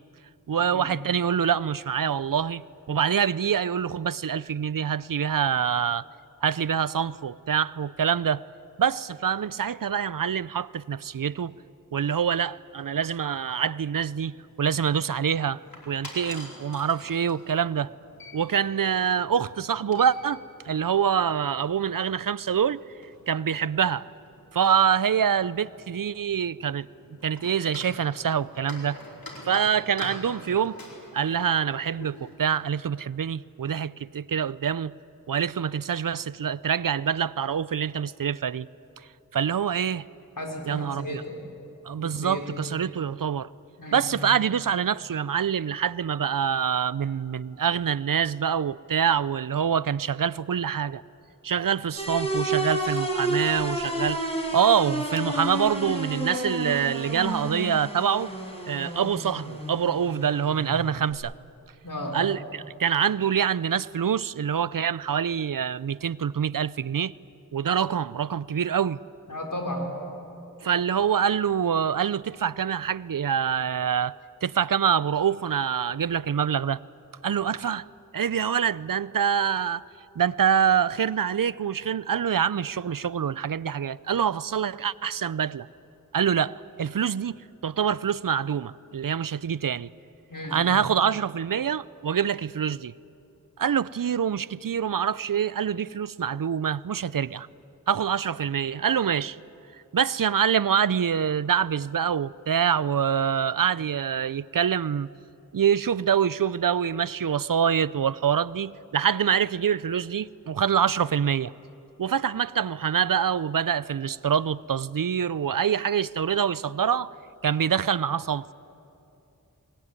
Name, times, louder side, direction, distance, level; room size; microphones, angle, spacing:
voice 1, 0.5-2.6 2.9-6.1 6.4-8.4 8.8-11.5 11.9-15.6 15.9-17.9 18.3-22.8 23.3-24.1 24.5-26.9 27.2-29.0 29.5-30.8 31.1-34.9 35.3-38.7 39.3-40.1 40.7-41.2 41.9-43.5 43.9-51.0 51.4-54.2 54.5-58.3 58.7-61.3 62.1-67.1 67.5-69.0 70.6-74.1 74.4-76.8 77.2-77.9 78.1-79.8 80.2-85.7 86.1-89.9 90.5-92.9 93.6-97.5 97.9-99.4 99.9-105.1 105.5-111.5 112.0-117.1 117.4-118.5, right 8 dB, 70° right, 0.5 m, -25 dB
sound 1, 14.3-32.3, left 1 dB, 85° left, 4.7 m, -47 dB
voice 2, 40.4-41.4 42.0-42.5 43.8-44.1 61.8-62.2 69.3-69.9 90.3-90.7, left 1 dB, 65° left, 4.4 m, -34 dB
sound 2, 52.0-61.1, right 1 dB, 15° left, 5.7 m, -31 dB
22.0 x 21.0 x 9.8 m
wide cardioid pair, 40°, 34 cm